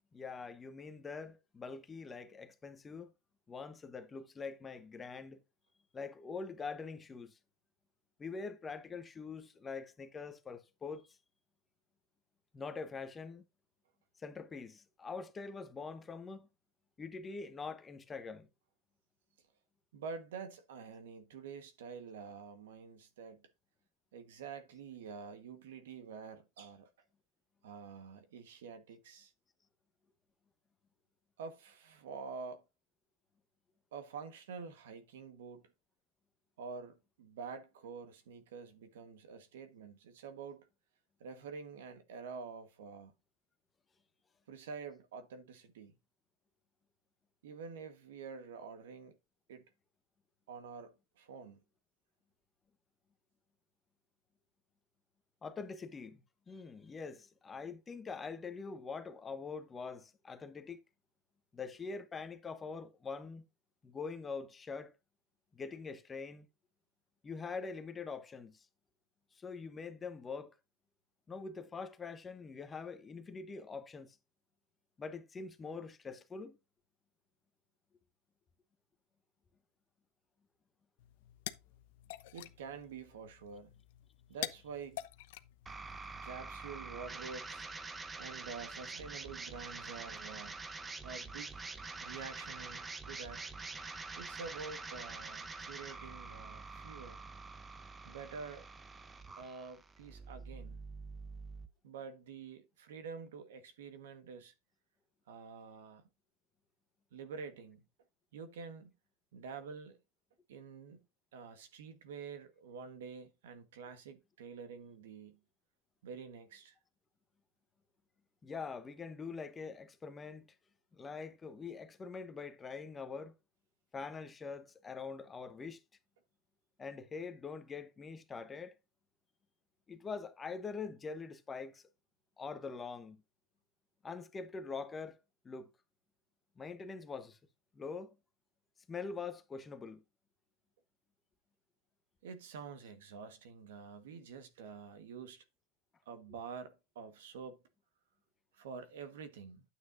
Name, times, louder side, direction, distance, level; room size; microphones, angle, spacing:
voice 1, 0.1-3.1 3.5-5.4 5.9-7.4 8.2-11.2 12.5-13.4 14.2-16.5 17.0-18.5 55.4-56.2 56.5-60.8 61.5-63.4 63.8-64.9 65.5-66.5 67.2-68.7 69.3-70.5 71.3-74.2 75.0-76.6 118.4-120.5 120.9-123.3 123.9-125.8 126.8-128.7 129.9-131.8 132.4-133.2 134.0-135.2 135.4-135.7 136.6-137.4 137.7-138.2 138.9-140.0, left 4 dB, 20° left, 1.0 m, -44 dB
voice 2, 19.9-23.5 24.1-26.9 27.6-29.3 31.4-32.6 33.9-35.7 36.6-40.7 41.2-43.1 44.5-45.9 47.4-49.2 49.5-49.6 50.5-51.6 82.3-83.7 84.3-85.0 86.2-87.7 88.2-90.6 91.0-91.6 91.8-93.5 94.1-97.2 98.0-98.6 99.4-100.8 101.8-104.5 105.3-106.0 107.1-107.8 108.3-108.9 109.3-110.0 110.5-111.0 111.3-115.4 116.0-116.7 142.2-145.4 146.0-147.6 148.5-149.6, right 5 dB, 80° right, 1.4 m, -47 dB
sound 1, 81.0-86.3, left 15 dB, 70° left, 0.8 m, -47 dB
sound 2, 85.7-101.7, right 3 dB, 15° right, 0.8 m, -46 dB
9.4 x 8.3 x 2.6 m
supercardioid pair, 130°, 0 cm